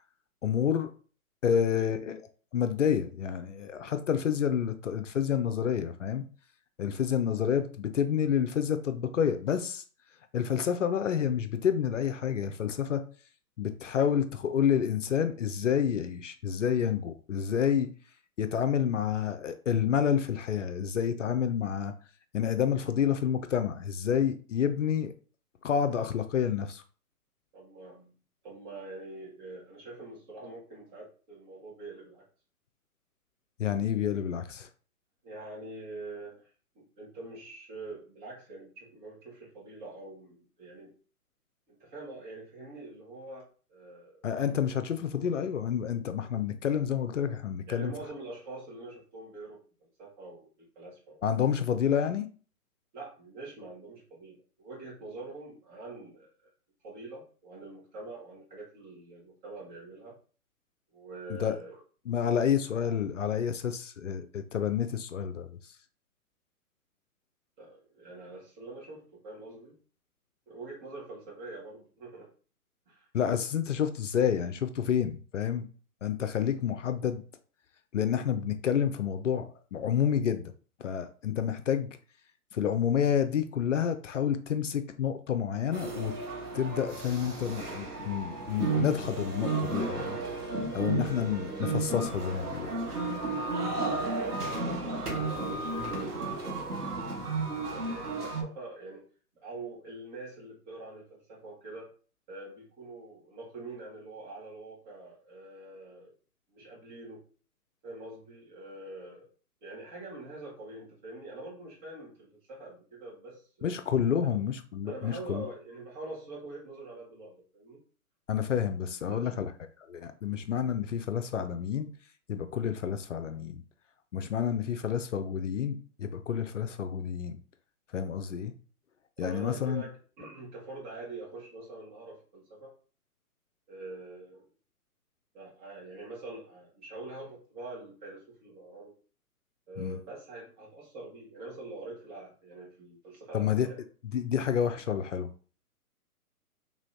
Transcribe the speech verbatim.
أمور آآ مادية، يعني حتى الفيزيا الت الفيزيا النظرية فاهم؟ الفيزيا النظرية بت بتبني للفيزيا التطبيقية، بس الفلسفة بقى هي مش بتبني لأي حاجة، هي الفلسفة بتحاول تقول للإنسان إزاي يعيش، إزاي ينجو، إزاي يتعامل مع الملل في الحياة، إزاي يتعامل مع انعدام الفضيلة في المجتمع، إزاي يبني قاعدة أخلاقية لنفسه. طب ما طب ما يعني آه، انا شايف ان الصراحه ممكن ساعات الموضوع بيقلب العكس. يعني إيه بيقلب العكس؟ يعني آه، انت مش آه، بالعكس، يعني بتشوف ما بتشوفش الفضيله او يعني انت فاهم آه، يعني فهمني اللي هو آه، أ- انت مش هتشوف الفضيله، ايوه أن- انت ما احنا بنتكلم زي ما قلت لك، احنا يعني بنتكلم في ح- معظم الاشخاص اللي انا شفتهم بيقروا في الفلسفه والفلاسفه ما وكده، عندهمش فضيله يعني. لا مش ما عندهمش فضيله، وجهه نظرهم عن الفضيله وعن المجتمع وعن الحاجات اللي المجتمع بيعملها و ده ما على اي سؤال، على اي اساس اه، تبنيت السؤال ده بس؟ يعني على اساس اللي انا شفته، فاهم قصدي؟ وجهة نظر فلسفية برضو. لا اساس انت شفته ازاي، يعني شفته فين فاهم؟ انت خليك محدد، لان احنا بنتكلم في موضوع عمومي جدا، فانت محتاج في العموميه دي كلها تحاول تمسك نقطه معينه وتبدا فاهم انت ن- ن- ندحض النقطه دي، او او ان احنا نفصصها زي ما بنقول. يعني الفلسفة يعني أو الناس اللي بتقرأ عن الفلسفة وكده آه، بيكونوا ناقمين عن الواقع على الواقع، آه، مش قابلينه، فاهم قصدي؟ آه، يعني حاجة من هذا القبيل، أنت فاهمني؟ أنا برضو مش فاهم في الفلسفة قد كده، بس مش كلهم مش أنا كله مش بحاول كله أ- يعني بحاول أوصل لك وجهة نظري على قد ما أقدر، فاهمني؟ انا فاهم، بس اقول لك على حاجه، يعني مش معنى ان في فلاسفه عالميين يبقى كل الفلاسفه عالميين، ومش معنى ان في فلاسفه وجوديين يبقى كل الفلاسفه وجوديين. فاهم قصدي ايه؟ طب يعني أنا مثلا ك... كفرد عادي أخش مثلا أعرف الفلسفة، آه، لا، يعني مثلا مش هقول هاخد طباع الفيلسوف اللي بقرا له، آه، مم. بس هيبقى- هتأثر بيه. يعني مثلا لو قريت في الع... يعني في الفلسفة طب ما دي العلمانية، دي, دي حاجه وحشه ولا حلوه؟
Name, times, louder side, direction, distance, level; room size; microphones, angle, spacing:
voice 1, 0.4-0.9 1.4-2.1 2.5-6.2 6.8-9.8 10.3-13.0 13.6-17.9 18.4-21.9 22.3-25.1 25.6-26.8 33.6-34.7 44.2-47.9 51.2-52.3 61.3-61.6 62.1-65.5 73.1-75.7 76.0-77.2 77.9-80.5 80.8-81.9 82.5-86.1 86.5-90.2 90.7-92.7 113.6-115.5 118.3-119.5 119.9-121.9 122.3-123.6 124.1-127.4 127.9-128.5 129.2-129.8 139.8-140.0 143.3-143.7 144.1-145.3, left 8 dB, 55° left, 0.5 m, -29 dB
voice 2, 1.5-1.9 3.8-3.9 27.5-28.1 28.4-32.2 35.2-36.5 36.8-40.9 41.7-44.2 47.7-51.4 52.9-56.5 56.8-60.2 60.9-61.8 67.6-69.8 70.5-72.3 72.9-73.1 94.2-96.9 97.1-99.0 99.4-101.9 102.3-106.1 106.5-107.2 107.8-109.3 109.6-113.8 114.2-114.4 114.8-117.8 119.1-119.4 129.2-132.7 133.7-134.4 135.3-138.9 139.7-143.8, right 2 dB, 30° right, 1.9 m, -45 dB
sound 1, 85.7-98.4, right 3 dB, 85° right, 1.1 m, -33 dB
3.4 x 3.1 x 2.6 m
figure-of-eight pair, 135°, 45 cm